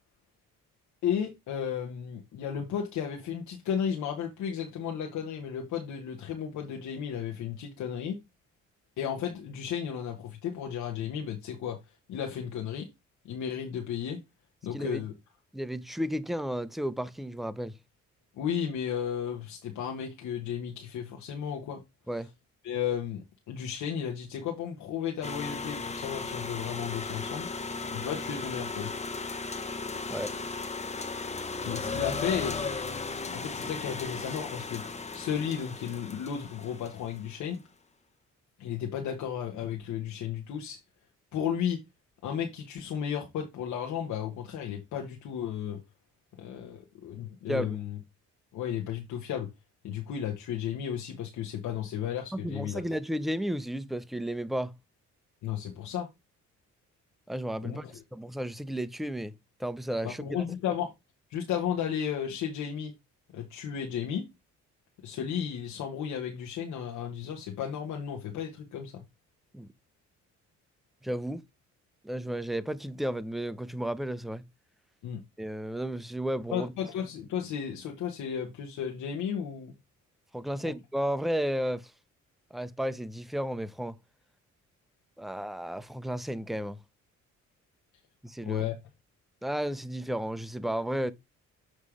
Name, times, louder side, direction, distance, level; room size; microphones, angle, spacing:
voice 1, 1.0-8.2 9.0-11.8 12.1-12.9 13.2-14.2 14.6-15.1 18.4-21.8 22.6-27.5 27.9-28.9 31.6-32.5 33.3-34.8 35.1-37.6 38.6-40.8 41.3-41.8 42.2-45.8 46.4-48.0 48.5-49.5 49.8-52.8 55.4-56.1 57.6-57.9 60.0-60.9 61.3-62.9 63.3-64.3 65.0-69.0 75.0-75.2 76.5-79.7 80.6-80.7 88.4-88.7, left 8 dB, 80° left, 1.2 m, -34 dB
voice 2, 15.5-17.8 22.1-22.3 30.1-30.4 47.5-47.8 52.4-54.7 57.3-57.8 58.1-59.3 59.6-60.2 69.5-69.7 71.0-71.4 72.0-74.4 75.4-76.7 80.3-81.9 82.5-83.9 85.2-86.8 88.2-88.7 89.4-91.1, equal, ahead, 0.6 m, -33 dB
sound 1, 25.2-37.3, left 4 dB, 20° left, 1.0 m, -36 dB
7.4 x 3.2 x 4.9 m
cardioid pair, 90°, 30 cm